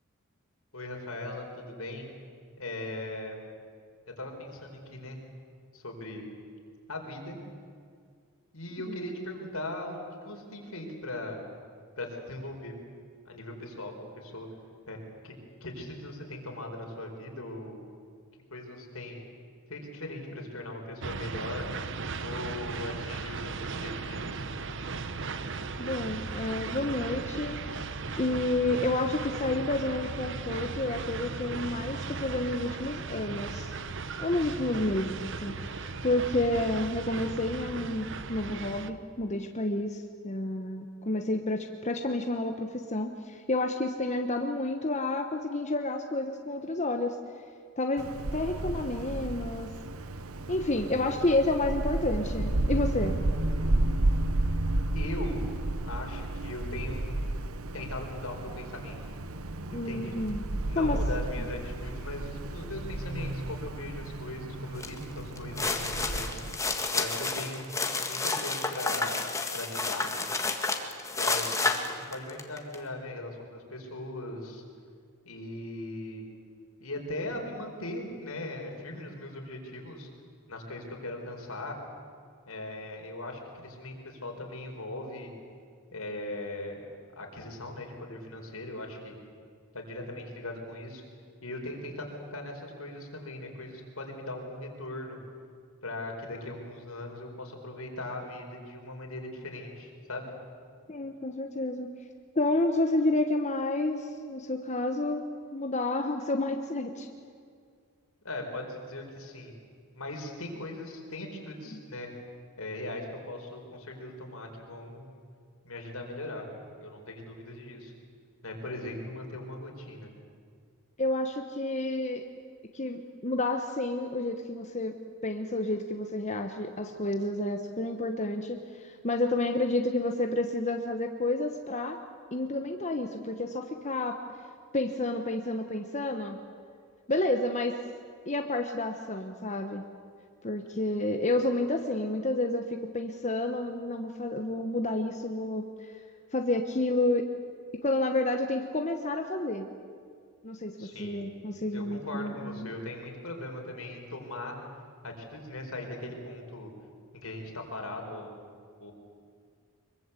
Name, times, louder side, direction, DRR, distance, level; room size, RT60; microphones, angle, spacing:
voice 1, 0.7-2.1 2.6-3.4 4.2-5.2 5.7-6.2 6.9-7.4 8.5-11.4 12.0-12.7 13.2-14.5 14.9-15.0 15.2-15.3 15.6-17.8 18.5-19.3 19.7-21.6 22.2-24.4 54.9-55.5 55.8-57.0 57.7-59.1 59.7-60.1 60.7-66.4 66.9-67.6 68.0-69.2 69.5-70.1 71.1-74.6 75.2-76.2 76.8-80.1 80.5-81.8 82.5-85.3 85.9-89.2 89.7-91.0 91.4-95.2 95.8-100.3 108.2-109.5 109.9-112.1 112.6-115.1 115.6-116.5 116.8-117.9 118.4-120.1 150.8-151.3 151.6-154.5 155.0-156.7 157.1-158.4 158.8-158.9, left 1 dB, 80° left, 2 dB, 4.6 m, -39 dB
sound 1, 21.0-38.9, right 4 dB, 60° right, 1.0 m, -37 dB
voice 2, 25.8-27.8 28.2-33.7 34.2-47.1 47.8-48.0 48.3-49.7 50.5-53.1 59.7-60.5 60.7-61.0 100.9-101.9 102.3-105.2 105.5-107.1 121.0-122.2 122.7-124.9 125.2-132.0 132.3-134.1 134.7-136.4 137.1-137.7 138.3-139.8 140.4-142.6 142.9-145.6 146.3-147.2 147.8-149.7 150.4-152.7, left 2 dB, 35° left, 4 dB, 1.2 m, -30 dB
Wind, 48.0-66.6, right 2 dB, 80° right, 1.1 m, -32 dB
sound 2, 64.8-65.0 65.4-72.8, left 3 dB, 15° left, 1.7 m, -30 dB
24.5 x 22.5 x 8.3 m, 2.1 s
head